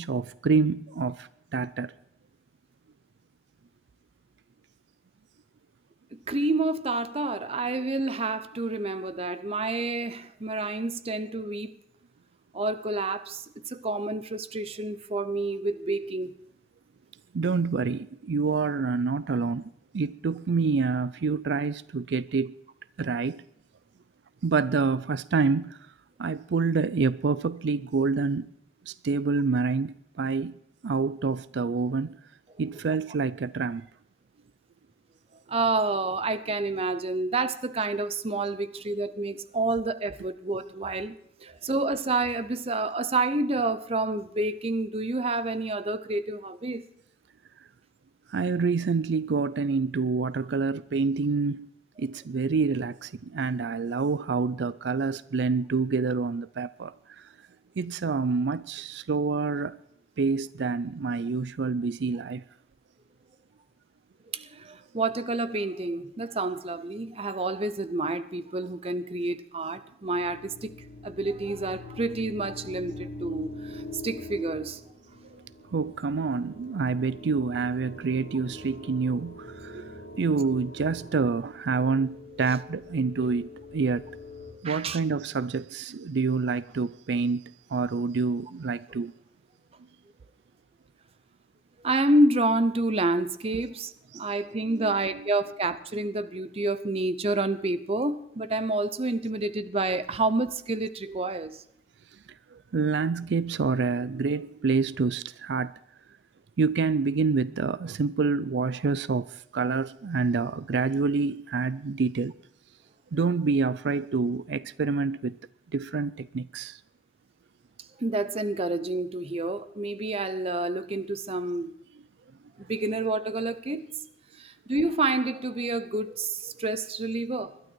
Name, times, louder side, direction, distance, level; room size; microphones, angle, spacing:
voice 1, 0.0-1.9 17.3-22.5 23.0-23.4 24.4-25.8 26.2-28.5 28.9-30.6 30.8-32.2 32.6-33.8 48.3-51.7 52.0-57.2 57.8-59.8 60.2-62.4 75.7-84.0 84.6-87.4 87.7-89.1 94.7-94.9 102.5-105.7 106.6-112.3 113.1-115.4 115.7-116.8, right 4 dB, 85° right, 0.4 m, -27 dB
voice 2, 6.1-11.8 12.5-16.3 32.7-32.8 35.5-41.2 41.4-46.8 64.3-70.7 71.0-74.8 84.6-85.0 91.8-101.6 118.0-121.7 122.6-123.9 124.4-127.5, right 2 dB, 35° right, 0.7 m, -29 dB
sound 1, 70.1-84.5, left 1 dB, 65° left, 4.8 m, -43 dB
21.0 x 12.0 x 4.5 m
head